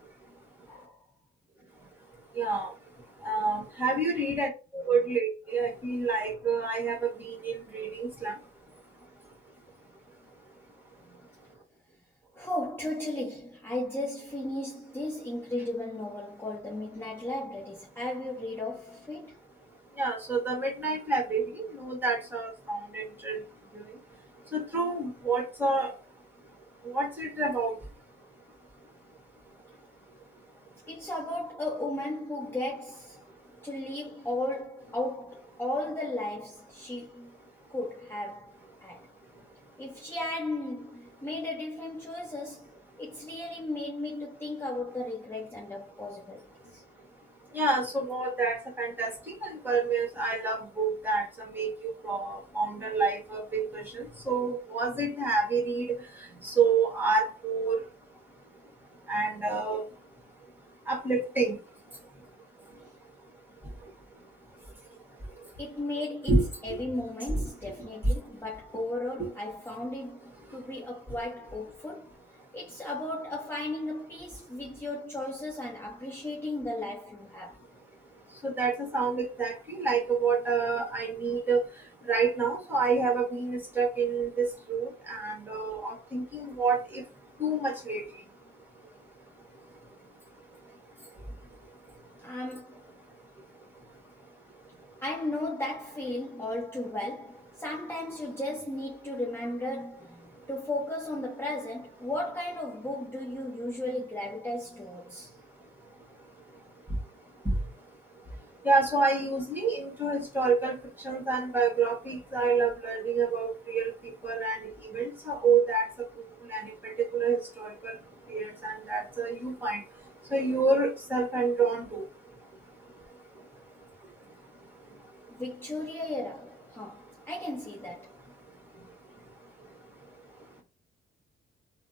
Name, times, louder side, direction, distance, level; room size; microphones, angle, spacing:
voice 1, 2.4-2.7 3.2-8.3 20.0-21.4 21.8-23.4 24.5-25.9 26.9-27.8 47.5-49.1 49.4-51.7 52.0-55.9 56.4-57.8 59.1-59.8 60.9-61.6 66.3-66.5 67.3-67.4 78.4-81.6 82.1-87.0 87.4-88.1 107.4-107.5 108.6-110.8 111.0-113.9 114.2-115.9 116.5-117.9 118.3-119.8 120.3-122.0, right 4 dB, 10° right, 1.4 m, -28 dB
voice 2, 12.4-19.4 30.9-33.2 33.6-37.3 37.7-38.5 38.8-39.1 39.8-42.7 43.0-46.5 46.7-46.8 65.6-66.3 66.6-72.1 72.5-77.6 92.2-92.8 95.0-105.3 125.3-128.1, left 1 dB, 10° left, 0.8 m, -35 dB
3.2 x 2.0 x 2.6 m
cardioid pair, 90°, 20 cm